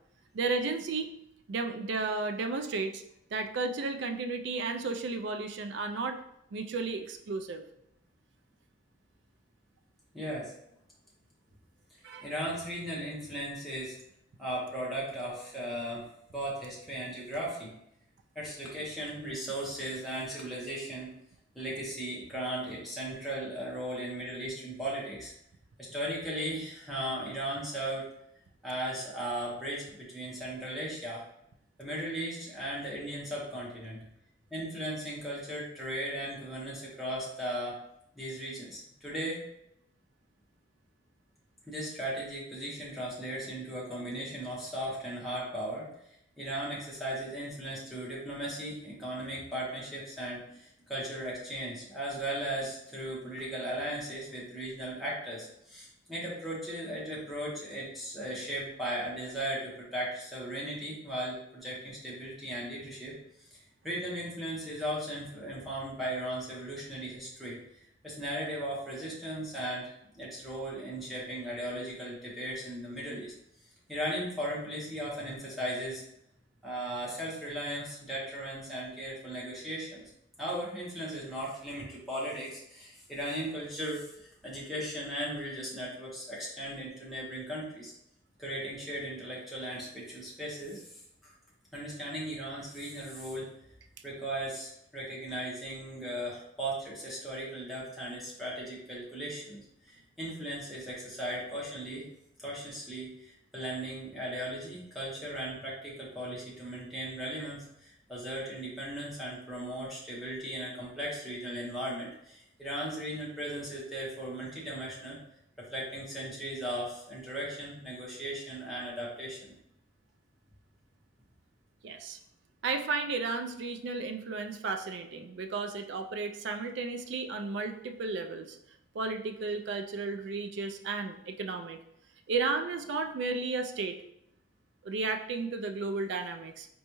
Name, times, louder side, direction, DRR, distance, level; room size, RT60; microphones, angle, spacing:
voice 1, 0.3-1.1 1.5-3.0 3.3-6.2 6.5-7.6 12.0-12.3 121.8-122.2 122.6-128.6 128.9-131.8 132.3-134.0 134.8-136.7, right 3 dB, 65° right, 6 dB, 0.3 m, -33 dB
voice 2, 10.1-10.5 11.9-13.9 14.4-16.1 16.3-17.7 18.3-21.2 21.5-25.3 25.8-28.1 28.6-31.2 31.8-34.0 34.5-37.8 38.2-39.4 41.7-45.9 46.4-63.6 63.8-67.6 68.0-73.3 73.9-76.0 76.6-80.0 80.4-87.9 88.4-91.3 91.7-93.5 94.0-102.1 102.4-115.2 115.6-119.5, right 1 dB, ahead, -6 dB, 0.8 m, -37 dB
4.0 x 2.3 x 3.0 m, 0.78 s
head